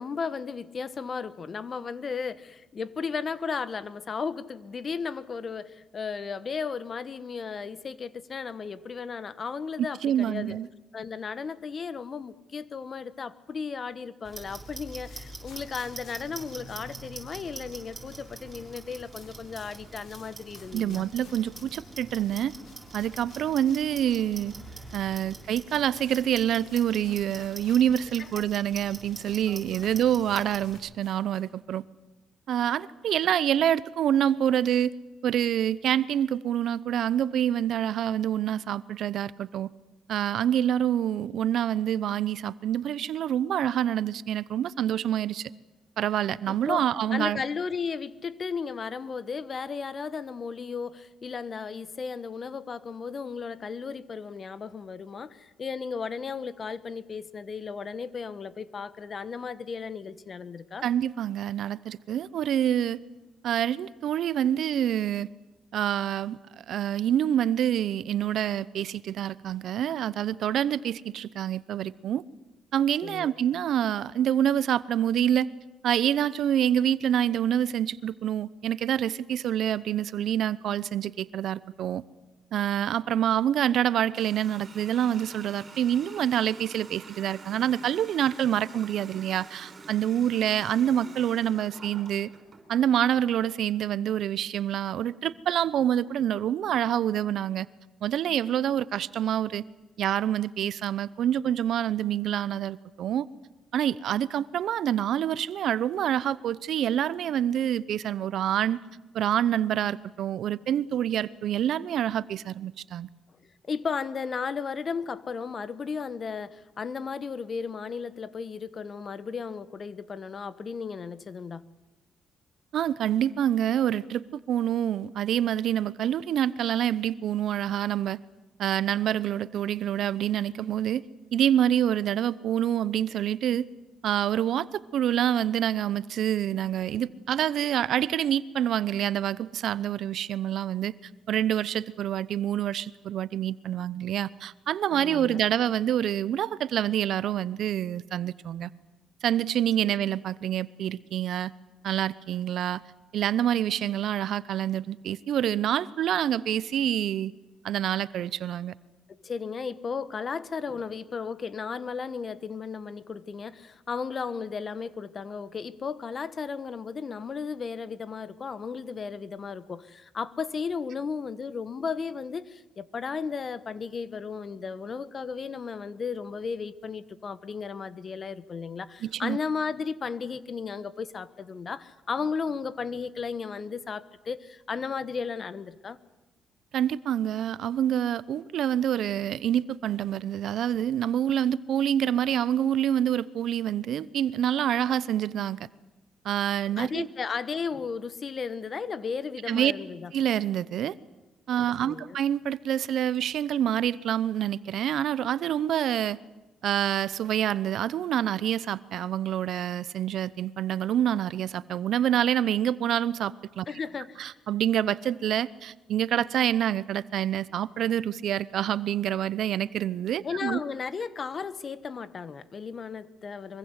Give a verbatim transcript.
ரொம்ப வந்து வித்தியாசமா இருக்கும். நம்ம வந்து எப்படி வேணா கூட ஆடலாம். நம்ம சாவுகூத்துக்கு திடீர்னு நமக்கு ஒரு அ அப்படியே ஒரு மாரி மிய இசை கேட்டுச்சுன்னா, நம்ம எப்படி வேணா ஆனா அவங்களது அப்படி நிச்சயமாங்க. கிடையாது. அந்த நடனத்தையே ரொம்ப முக்கியத்துவமா எடுத்து அப்படி ஆடியிருப்பாங்களே! அப்ப நீங்க உங்களுக்கு அந்த நடனம் உங்களுக்கு ஆடத் தெரியுமா? இல்ல நீங்க கூச்சப்பட்டு நின்னுட்டு, இல்ல கொஞ்சம் கொஞ்சம் ஆடிட்டு அந்த மாதிரி இல்ல இருந்தீங்களா? மொதல்ல கொஞ்சம் கூச்சப்பட்டுட்டு இருந்தேன். அதுக்கப்புறம் வந்து அ கை, கால் அசைக்கிறது எல்லா இடத்துலயும் ஒரு யு யூனிவர்சல் கோடு தானங்க அப்படின்னு சொல்லி ஆமா. எதேதோ ஆட ஆரம்பிச்சுட்டேன் நானும் அதுக்கப்புறம். அ அதுக்கப்புறம் எல்லா எல்லா இடத்துக்கும் ஒண்ணா போறது, ஒரு கேன்டீன்க்கு போணும்னா கூட அங்க போய் வந்து அழகா வந்து ஒண்ணா சாப்பிடுறதா இருக்கட்டும். அ அங்க எல்லாரும் ஒண்ணா வந்து வாங்கி சாப்பிடு இந்த மாரி விஷயங்கள்லாம் ரொம்ப அழகா நடந்துச்சுங்க. எனக்கு ரொம்ப சந்தோஷமாயிருச்சு. பரவால்ல. இப்போ நம்மளும் அ அவங்க அந்த கல்லூரிய விட்டுட்டு நீங்க வரம்போது, வேற யாராவது அந்த மொழியோ, இல்ல அந்த இசை, அந்த உணவ பார்க்கும்போது உங்களோட கல்லூரி பருவம் ஞாபகம் வருமா? இல்ல நீங்க உடனே அவங்களுக்கு கால் பண்ணி பேசினது, இல்ல உடனே போய் அவங்கள போய் பார்க்குறது, அந்த மாதிரியெல்லாம் நிகழ்ச்சி நடந்திருக்கா? கண்டிப்பாங்க. நடந்திருக்கு. ஒரு அ ரெண்டு தோழி வந்து ஆ அ இன்னும் வந்து என்னோட பேசிட்டு தான் இருக்காங்க. அதாவது தொடர்ந்து பேசிக்கிட்டு இருக்காங்க இப்ப வரைக்கும். அவங்க என்ன சரிங்க. அப்டின்னா, இந்த உணவு சாப்பிடும்போது, இல்ல அ ஏதாச்சும் எங்க வீட்ல நான் இந்த உணவு செஞ்சு குடுக்கணும். எனக்கு ஏதாவது ரெசிபி சொல்லு அப்டின்னு சொல்லி நான் கால் செஞ்சு கேட்கறதா இருக்கட்டும். அ அப்புறமா அவங்க அன்றாட வாழ்க்கையில என்ன நடக்குது, இதெல்லாம் வந்து சொல்றதா இருக்கட்டும். இன்னும் வந்து அலைபேசியில பேசிட்டு தான் இருக்காங்க. ஆனா அந்த கல்லூரி நாட்கள் மறக்க முடியாது இல்லையா? அந்த ஊர்ல, அந்த மக்களோட நம்ம சேர்ந்து, அந்த மாணவர்களோட சேர்ந்து வந்து ஒரு விஷயம்லாம் ஒரு ட்ரிப்பெல்லாம் போம்போது கூட ந ரொம்ப அழகா உதவுனாங்க. முதல்ல எவ்வளோதான் ஒரு கஷ்டமா ஒரு யாரும் வந்து பேசாம, கொஞ்சம் கொஞ்சமா வந்து மிங்கிள் ஆனதா இருக்கட்டும். ஆனா அதுக்கப்புறமா அந்த நாலு வருஷமே அ- ரொம்ப அழகா போச்சு. எல்லாருமே வந்து பேச ஆரம்பி ஒரு ஆண் ஒரு ஆண் நண்பரா இருக்கட்டும், ஒரு பெண் தோழியா இருக்கட்டும், எல்லாருமே அழகா பேச ஆரம்பிச்சுட்டாங்க. இப்போ அந்த நாலு வருடம்க்கு அப்புறம் மறுபடியும் அந்த அந்த மாரி ஒரு வேறு மாநிலத்தில போய் இருக்கணும், மறுபடியும் அவங்க கூட இது பண்ணணும் அப்படின்னு நீங்க நெனச்சதுண்டா? ஆ கண்டிப்பாங்க. ஒரு ட்ரிப்பு போணும். அதே மாதிரி நம்ம கல்லூரி நாட்கள்லலாம் எப்படி போணும் அழகா நம்ம அ நண்பர்களோட, தோழிகளோட அப்படின்னு நெனைக்கும்போது, இதே மாரி ஒரு தடவ போணும் அப்படின்னு சொல்லிட்டு, அ ஒரு WhatsApp குழுலாம் வந்து நாங்க அமைச்சு, நாங்க இது அதாவது அ- அடிக்கடி மீட் பண்ணுவாங்க இல்லையா? அந்த வகுப்பு சார்ந்த ஒரு விஷயமெல்லாம் வந்து ஒரு ரெண்டு வருஷத்துக்கு ஒரு வாட்டி, மூணு வருஷத்துக்கு ஒரு வாட்டி மீட் பண்ணுவாங்க இல்லையா? அந்த மாரி ஒரு ஆமாங்க. தடவ வந்து ஒரு உணவகத்துல வந்து எல்லாரும் வந்து சந்திச்சோங்க. சந்திச்சு, "நீங்க என்ன வேலை பார்க்குறீங்க? எப்படி இருக்கீங்க? நல்லா இருக்கீங்களா?" இல்ல அந்த மாரி விஷயங்கள்லாம் அழகா கலந்துருந்து பேசி, ஒரு நாள் ஃபுல்லா நாங்க பேசி, அந்த நாள கழிச்சோம் நாங்க. சரிங்க. இப்போ கலாச்சார உணவு இப்போ ஓகே. நார்மலா நீங்க தின்பண்டம் பண்ணி குடுத்தீங்க. அவங்களும் அவங்களது எல்லாமே குடுத்தாங்க. ஓகே. இப்போ கலாச்சாரம்ங்கிறம்போது நம்மளது வேற விதமா இருக்கும். அவங்களது வேற விதமா இருக்கும். அப்ப செய்ற உணவும் வந்து ரொம்பவே வந்து எப்படா இந்த பண்டிகை வரும்? இந்த உணவுக்காகவே நம்ம வந்து ரொம்பவே வெயிட் பண்ணிட்டுருக்கோம். அப்படிங்கிற மாதிரியெல்லாம் இருக்கும் இல்லைங்களா? நிச்சயமா. அந்த மாதிரி பண்டிகைக்கு நீங்க அங்க போய் சாப்பிட்டது உண்டா? அவங்களும் உங்க பண்டிகைக்கெல்லாம் இங்க வந்து சாப்ட்டுட்டு அந்த மாதிரியெல்லாம் நடந்திருக்கா? கண்டிப்பாங்க. அவங்க ஊர்ல வந்து ஒரு இனிப்பு பண்டம் இருந்தது. அதாவது நம்ம ஊர்ல வந்து போலிங்கிற மாரி, அவங்க ஊர்லயும் வந்து ஒரு போலி வந்து பின் நல்லா அழகா செஞ்சிருந்தாங்க. ஆ அதே நெறைய ட அதே உ ருசியில இருந்ததா? இல்ல வேறு விதமா வேற இருந்ததா? ருசியில இருந்தது. ஆ அவங்க சரிங்க. பயன்படுத்துற சில விஷயங்கள் மாறியிருக்கலாம்னு நெனைக்கிறேன். ஆனா ரொ அது ரொம்ப ஆ சுவையா இருந்தது. அதுவும் நான் நெறைய சாப்பிட்டேன். அவங்களோட செஞ்ச தின்பண்டங்களும் நான் நெறைய சாப்பிட்டேன். உணவுனாலே நம்ம எங்க போனாலும் சாப்பிட்டுக்கலாம் இல்லையா? அப்படிங்கிற பட்சத்தில இங்க கிடைச்சா என்ன? அங்க கிடைச்சா என்ன? சாப்பிடுறது ருசியா இருக்கா? அப்படிங்கிற மாரி தான் எனக்கு இருந்தது. ஏன்னா, அவங்க நெறைய காரம் சேத்த மாட்டாங்க. வெளிமாநிலத்தவர்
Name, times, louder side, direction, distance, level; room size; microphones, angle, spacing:
voice 1, 0.0-10.6 10.9-21.1 28.2-28.4 29.5-29.8 46.5-46.8 47.1-60.8 73.0-73.4 113.7-121.6 144.9-145.4 149.8-149.9 159.1-186.0 196.8-200.1 201.8-202.2 213.7-214.3 220.2-223.6, left 5 dB, 45° left, 1.3 m, -35 dB
voice 2, 10.0-10.7 20.7-22.5 22.9-24.5 24.9-31.8 32.5-34.9 35.2-39.7 40.1-45.5 46.0-47.4 60.8-63.0 63.4-65.3 65.7-66.4 66.7-72.2 72.7-75.5 75.8-82.0 82.5-92.3 92.7-97.7 98.0-99.6 100.0-103.3 103.7-108.8 109.1-113.1 122.7-128.2 128.6-131.0 131.3-133.7 134.0-140.9 141.3-148.7 149.2-151.5 151.8-152.8 153.1-157.3 157.6-158.7 179.0-179.4 186.7-195.6 196.2-197.1 199.5-199.7 200.1-200.9 201.5-206.2 206.6-213.6 214.2-220.6, right 10 dB, 70° right, 0.8 m, -27 dB
Clock, 14.2-30.7, right 3 dB, 20° right, 7.3 m, -45 dB
sound 1, 14.8-17.8 18.1-18.2 18.4-18.5 18.8-24.0 24.3-24.4 25.1-25.2 25.4-28.1 28.3-28.4 28.6-29.4 29.7-31.6, left 5 dB, 75° left, 7.0 m, -55 dB
Water tap faucet, 84.1-92.7, right 4 dB, 40° right, 6.3 m, -48 dB
24.0 x 23.5 x 8.2 m
cardioid pair, 90°, 0 cm